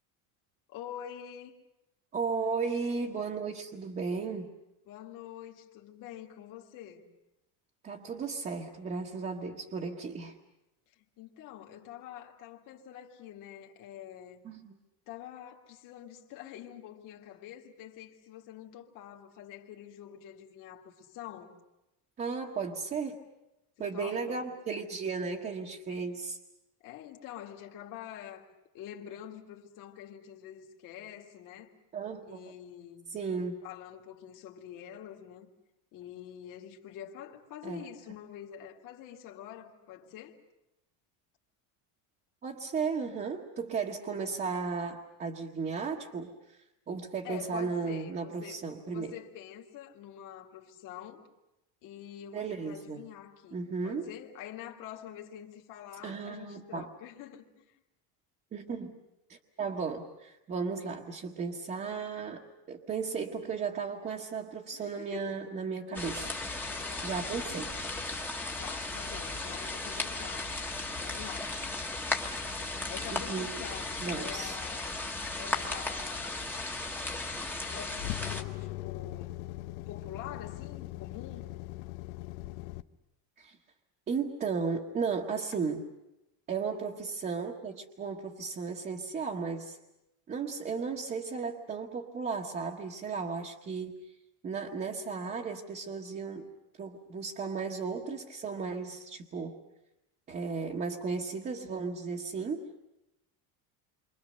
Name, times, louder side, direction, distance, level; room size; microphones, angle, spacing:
voice 1, 0.7-1.6 4.9-7.1 10.9-14.4 15.1-21.5 23.8-24.5 26.8-28.5 28.7-31.7 32.3-33.1 33.6-35.5 35.9-40.3 47.2-51.3 51.8-57.8 64.7-65.4 66.6-67.6 68.6-71.6 72.9-75.0 75.4-76.5 77.6-79.4 79.9-81.5, left 10 dB, 50° left, 2.2 m, -46 dB
voice 2, 2.1-4.5 7.8-10.3 14.4-14.7 22.2-23.2 23.8-26.4 31.9-32.5 33.1-33.6 37.6-37.8 42.4-46.3 46.9-49.1 52.3-53.0 53.5-54.1 56.0-56.9 58.5-58.9 59.3-67.7 73.1-73.5 74.0-74.6 83.4-83.6 84.1-85.9 86.5-89.8 90.3-94.0 94.4-96.5 96.8-99.5 100.3-102.9, right 5 dB, 20° right, 1.3 m, -35 dB
sound 1, 65.9-78.4, left 2 dB, 5° left, 1.2 m, -36 dB
sound 2, 77.3-82.8, left 18 dB, 85° left, 0.9 m, -40 dB
29.0 x 24.5 x 6.7 m
cardioid pair, 180°, 42 cm